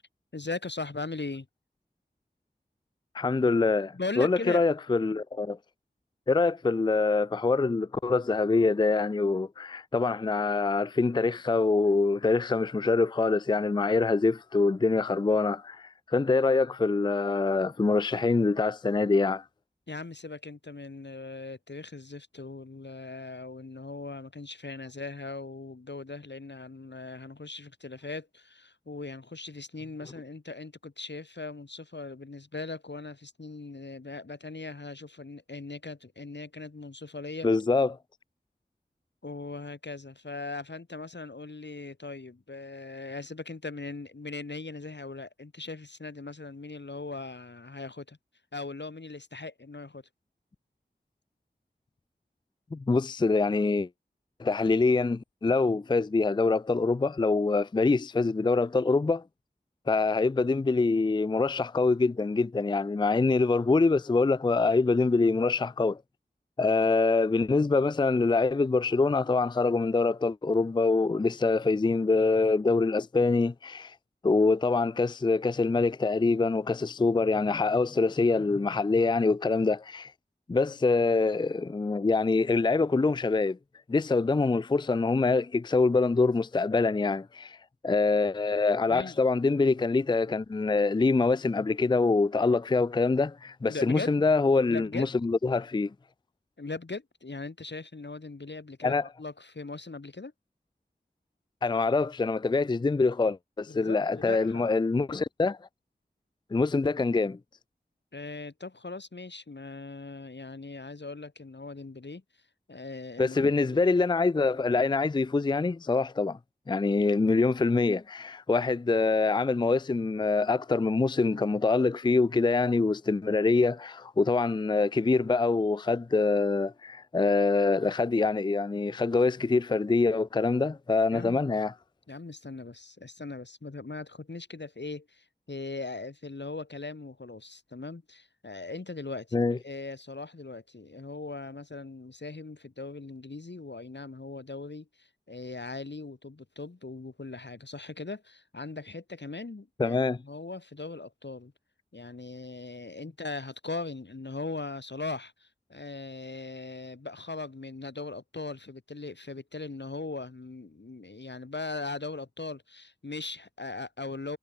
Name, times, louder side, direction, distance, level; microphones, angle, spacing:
voice 1, 0.3-1.5 3.9-4.6 19.9-37.5 39.2-48.2 48.5-50.0 88.9-89.2 93.7-94.2 94.7-95.1 96.6-100.3 103.7-104.7 108.1-112.2 112.7-113.8 131.1-131.5 132.1-150.0 150.2-151.5 151.9-164.4, left 3 dB, 90° left, 5.6 m, -39 dB
voice 2, 3.1-5.6 6.3-19.4 37.4-38.0 52.7-53.9 54.4-59.2 59.9-66.0 66.6-74.0 74.2-80.1 80.5-83.6 83.9-87.6 87.8-95.9 98.8-99.1 101.6-105.6 106.5-107.4 113.2-116.4 116.7-131.7 139.3-139.6 149.8-150.2, left 3 dB, 25° left, 0.4 m, -25 dB
wide cardioid pair, 40°, 18 cm